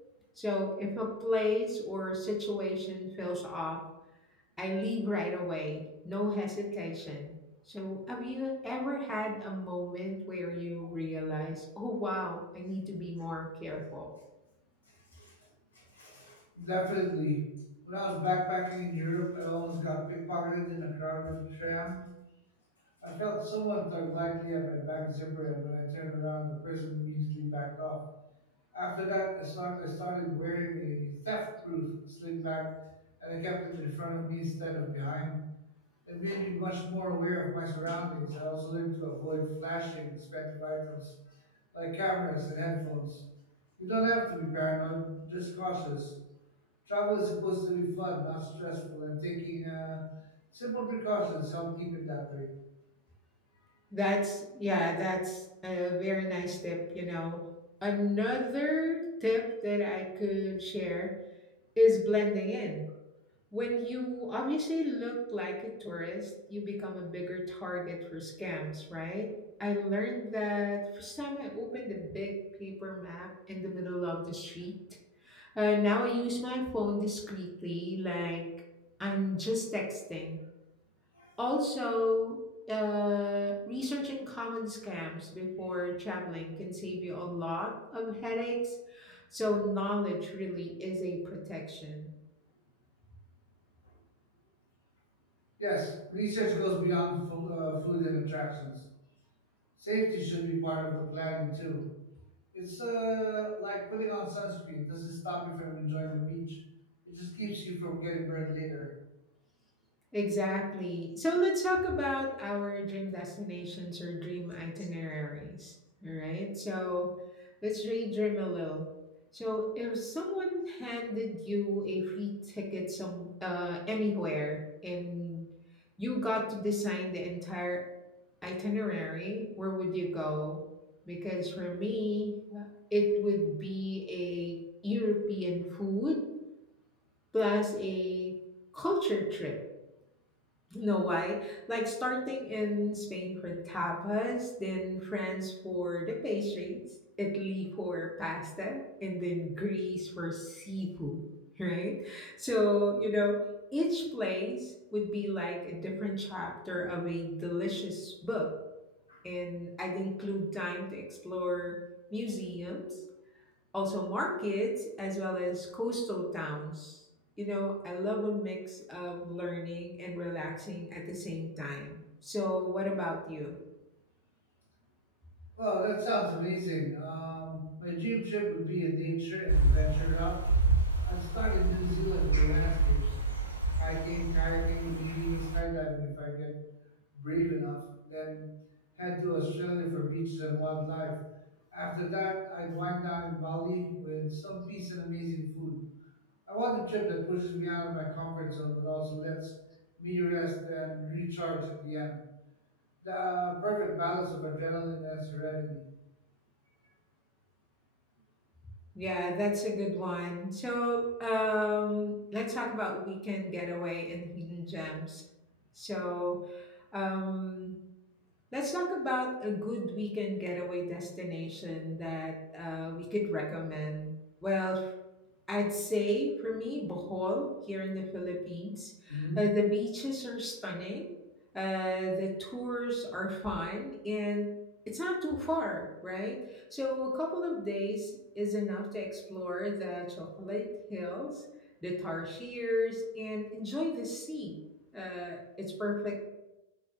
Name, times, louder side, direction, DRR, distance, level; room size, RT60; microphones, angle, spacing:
voice 1, 0.4-3.8 4.6-7.4 7.7-14.1 53.9-57.4 57.8-61.1 61.8-62.8 63.5-69.3 69.6-74.8 75.2-78.4 79.0-80.4 81.4-82.4 82.7-92.1 110.1-115.7 116.0-117.1 117.4-118.9 119.3-125.4 126.0-127.8 128.4-130.6 131.1-136.2 137.3-138.3 138.7-139.6 140.7-146.8 147.2-151.3 151.6-153.4 153.7-158.5 159.2-161.7 162.1-163.0 163.7-167.0 167.4-173.6 208.9-215.2 215.8-217.8 218.5-224.1 224.4-224.9 225.5-231.1 231.5-234.5 234.9-241.4 241.8-244.5 244.9-246.2, left 1 dB, 5° left, -4 dB, 0.6 m, -33 dB
voice 2, 15.7-17.5 17.8-22.1 23.0-28.0 28.7-32.7 33.2-35.4 36.1-41.1 41.7-43.2 43.8-46.2 46.9-50.0 50.5-52.4 81.1-81.3 95.6-98.8 99.8-101.9 102.5-106.6 107.0-108.9 140.8-141.0 159.1-159.2 175.6-180.5 181.0-183.2 183.8-186.5 187.1-188.5 189.0-191.2 191.7-195.8 196.5-199.5 200.0-202.2 203.0-205.8 229.1-229.5, equal, 75° left, -3 dB, 0.7 m, -34 dB
sound 1, 179.5-185.6, right 2 dB, 85° right, 0.3 m, -28 dB
2.3 x 2.1 x 2.6 m, 0.93 s
figure-of-eight pair, 90°, 0 cm